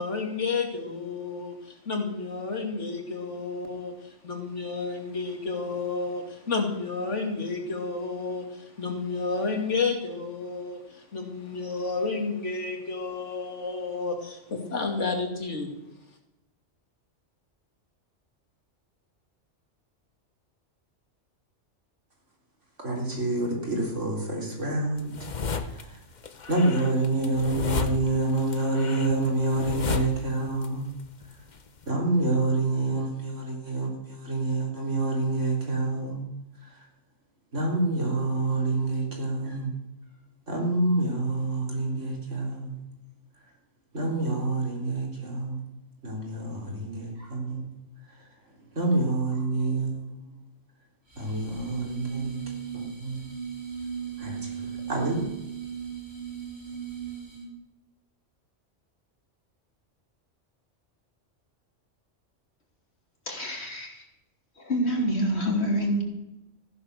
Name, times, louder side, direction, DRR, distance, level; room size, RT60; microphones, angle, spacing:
voice 1, 0.0-15.7, left 4 dB, 80° left, 3 dB, 2.8 m, -31 dB
voice 2, 22.8-25.2 25.5-26.0 26.5-30.9 31.9-36.2 36.6-36.9 37.5-39.8 40.5-42.7 43.9-45.6 46.0-47.7 48.1-48.2 48.6-50.4 51.2-52.4 52.7-53.2 54.2-55.2, right 2 dB, 90° right, -1 dB, 4.1 m, -27 dB
sound 1, 25.0-25.8 26.2-30.7 30.9-31.8, left 4 dB, 40° left, 1.0 m, -33 dB
sound 2, 51.1-57.6, right 8 dB, 40° right, 3.5 m, -37 dB
voice 3, 63.3-64.1 64.6-66.0, equal, 60° left, 0 dB, 3.4 m, -27 dB
15.0 x 10.5 x 6.7 m, 0.90 s
omnidirectional pair, 1.2 m